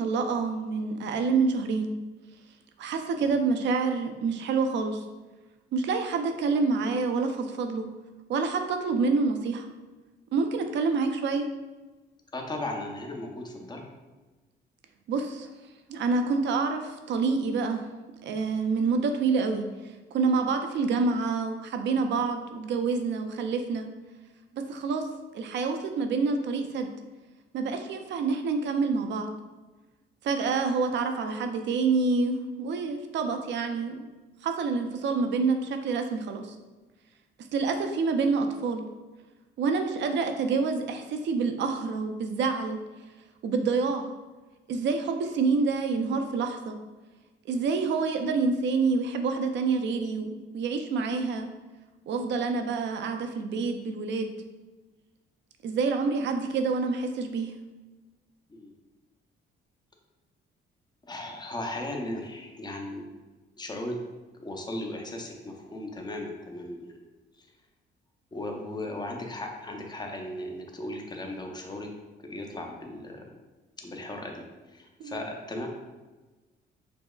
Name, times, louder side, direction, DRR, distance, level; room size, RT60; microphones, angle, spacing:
voice 1, 0.0-1.9 2.8-5.0 5.7-7.9 8.3-9.6 10.3-11.5 15.1-15.5 15.9-17.8 18.2-19.6 20.1-23.9 24.5-25.1 25.3-26.9 27.5-29.3 30.2-34.1 34.4-36.6 37.5-38.8 39.6-42.8 43.4-44.1 44.7-46.8 47.5-51.5 52.1-54.3 55.6-57.5 75.0-75.2, right 4 dB, 65° right, 6 dB, 0.4 m, -27 dB
voice 2, 12.3-13.9 58.5-58.7 61.1-63.1 63.6-64.0 64.4-67.0 67.4-67.5 68.3-71.9 72.2-73.3 73.8-75.7, left 1 dB, 20° left, 2 dB, 0.6 m, -37 dB
5.2 x 2.0 x 2.3 m, 1.2 s
cardioid pair, 90°, 20 cm